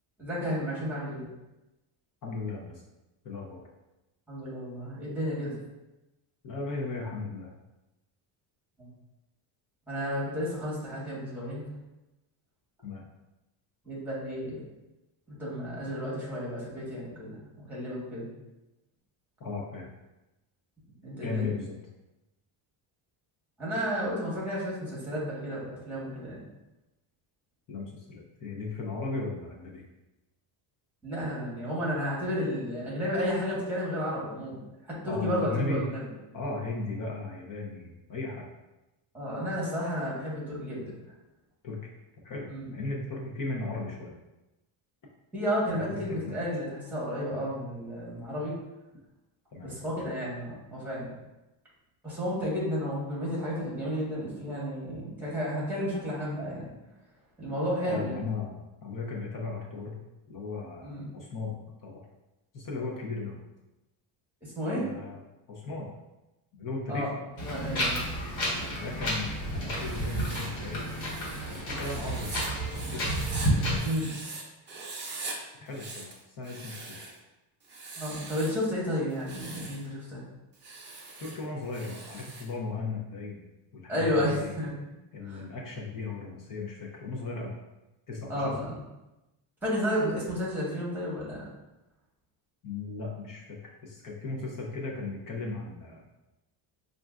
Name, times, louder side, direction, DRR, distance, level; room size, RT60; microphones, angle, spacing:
voice 1, 0.2-1.3 4.3-5.6 9.9-11.6 13.8-14.6 15.3-18.3 21.0-21.5 23.6-26.4 31.0-34.6 35.0-36.1 39.1-40.8 42.5-42.7 45.3-48.5 49.6-51.1 52.0-56.7 57.4-58.2 60.8-61.1 64.5-64.9 66.9-67.1 67.4-68.0 73.8-74.1 78.0-80.2 83.9-84.7 85.3-85.4 88.3-88.7 89.6-91.4, equal, 5° right, -7 dB, 1.4 m, -32 dB
voice 2, 2.2-2.8 3.2-3.7 6.4-7.5 12.8-13.1 19.4-19.9 21.2-21.7 27.7-29.8 35.0-35.9 36.3-38.5 41.6-41.8 42.2-44.1 45.7-46.4 49.5-49.7 57.8-60.0 60.3-62.0 62.5-63.4 64.8-65.2 65.5-65.9 66.5-67.2 68.8-70.9 71.5-72.6 72.9-73.1 75.6-77.1 81.2-83.4 83.7-84.5 85.1-87.6 88.1-88.7 92.6-96.0, left 3 dB, 40° left, -2 dB, 0.8 m, -36 dB
Wind, 67.4-73.8, equal, 60° left, 1.5 m, -31 dB
Writing, 69.7-74.4 74.7-75.3 75.7-77.2 77.6-78.6 79.1-79.8 80.5-82.5, right 3 dB, 25° right, 0.5 m, -42 dB
5.2 x 2.5 x 2.4 m, 0.99 s
cardioid pair, 150°, 49 cm